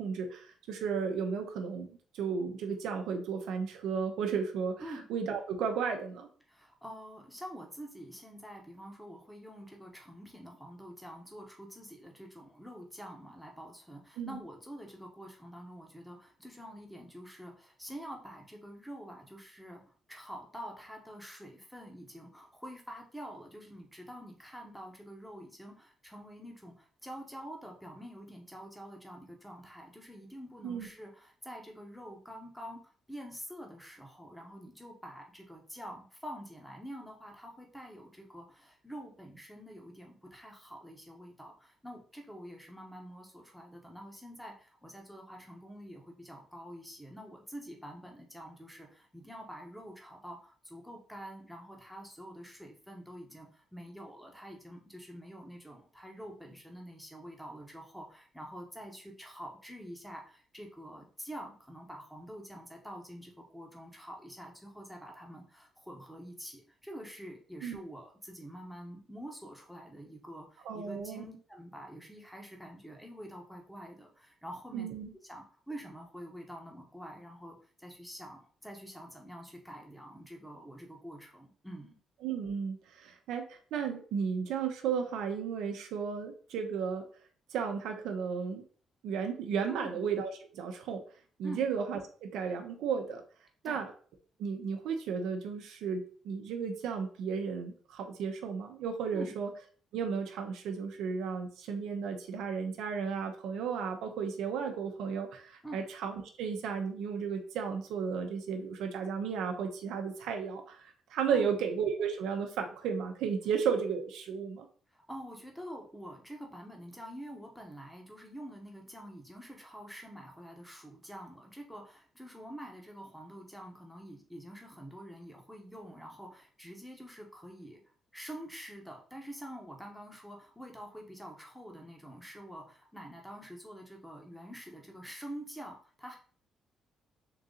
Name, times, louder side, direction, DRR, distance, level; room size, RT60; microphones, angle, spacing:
voice 1, 0.0-6.3 14.2-14.4 30.6-30.9 67.6-67.8 70.7-71.3 74.7-75.1 82.2-87.1 87.5-88.6 89.0-91.0 91.4-93.2 93.6-93.9 94.4-99.5 99.9-114.7, right 6 dB, 85° right, 5 dB, 0.7 m, -34 dB
voice 2, 6.4-19.8 20.1-74.9 75.2-82.0 89.7-90.0 91.4-91.7 93.6-93.8 99.1-99.3 105.6-105.8 111.3-111.6 114.9-127.8 128.1-136.2, equal, ahead, 1 dB, 0.9 m, -47 dB
3.9 x 2.8 x 3.7 m, 0.43 s
cardioid pair, 90°, 0 cm